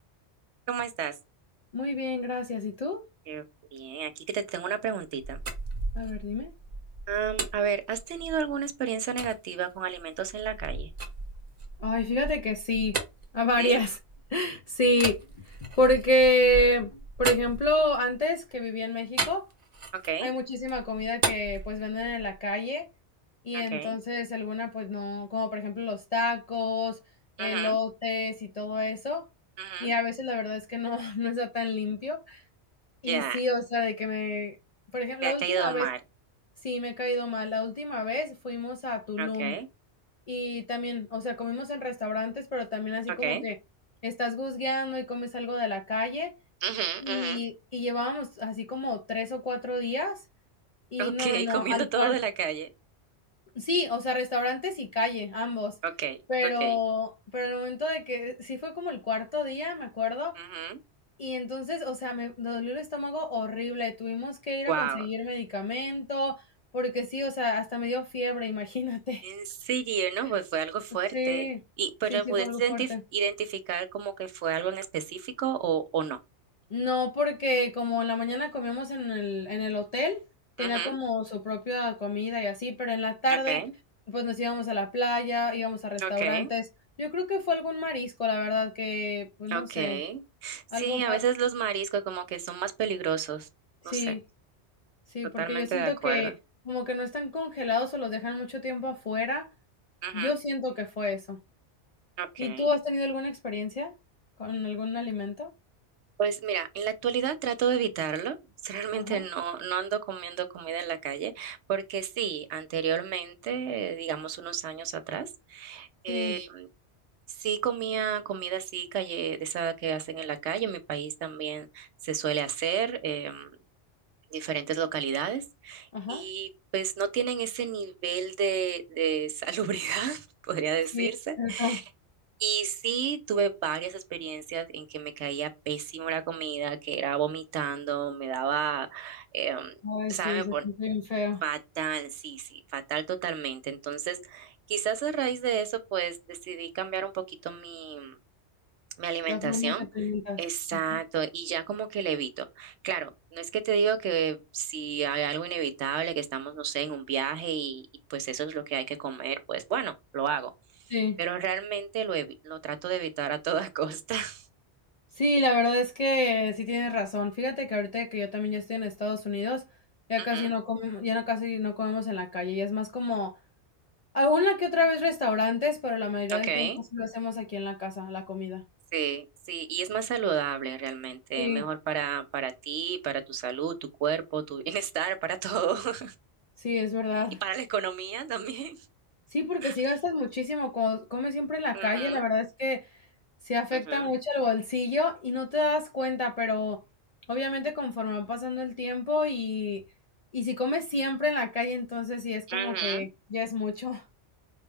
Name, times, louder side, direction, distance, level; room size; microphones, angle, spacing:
voice 1, 0.7-1.1 3.3-3.4 3.7-5.4 7.1-10.9 13.6-13.8 19.9-20.3 23.5-24.0 27.4-27.8 29.6-29.9 33.1-33.4 35.2-36.0 39.2-39.7 43.1-43.4 46.6-47.4 51.0-52.7 55.8-56.2 56.6-56.8 60.4-60.8 64.7-65.1 69.2-71.5 71.8-76.2 80.6-81.0 83.3-83.7 86.0-86.5 89.5-93.5 93.8-94.1 95.4-96.3 100.0-100.4 102.2-102.7 106.2-108.4 108.6-116.7 117.4-123.6 124.3-131.8 132.4-139.8 140.1-140.6 141.4-148.2 149.0-149.9 150.4-157.8 158.1-160.5 161.2-164.4 170.3-170.5 176.3-176.8 178.9-183.7 184.0-186.1 187.4-188.8 189.6-189.7 191.7-192.2 193.7-194.1 202.5-203.1, right 8 dB, 80° right, 0.9 m, -31 dB
voice 2, 1.7-3.1 5.9-6.5 11.8-13.0 13.3-14.0 14.3-15.2 15.4-19.5 20.2-22.9 23.5-27.0 27.4-29.3 29.8-32.4 33.0-34.6 34.9-35.9 36.6-39.6 40.3-43.5 44.0-46.3 47.0-50.2 50.9-52.2 53.6-55.7 56.3-60.4 61.2-66.4 66.7-69.2 71.1-71.6 72.1-73.0 76.7-80.2 80.6-83.6 84.1-86.6 87.0-90.0 90.7-91.2 93.8-94.2 95.1-96.3 96.7-99.5 100.1-101.4 102.4-103.9 104.4-105.5 108.9-109.2 116.1-116.4 125.9-126.2 130.9-131.1 131.4-131.8 139.8-141.4 149.3-150.4 150.9-151.0 160.9-161.2 165.1-169.6 170.1-173.4 174.1-178.6 181.4-181.6 186.6-187.4 189.3-192.9 193.4-196.8 197.3-199.8 200.3-204.0, left 2 dB, 55° left, 0.4 m, -29 dB
sound 1, 5.2-8.5 9.2-9.4 9.9-14.3 14.9-18.2 19.2-20.3 20.6-22.4, right 3 dB, 40° right, 0.8 m, -35 dB
5.2 x 2.1 x 3.3 m
omnidirectional pair, 1.2 m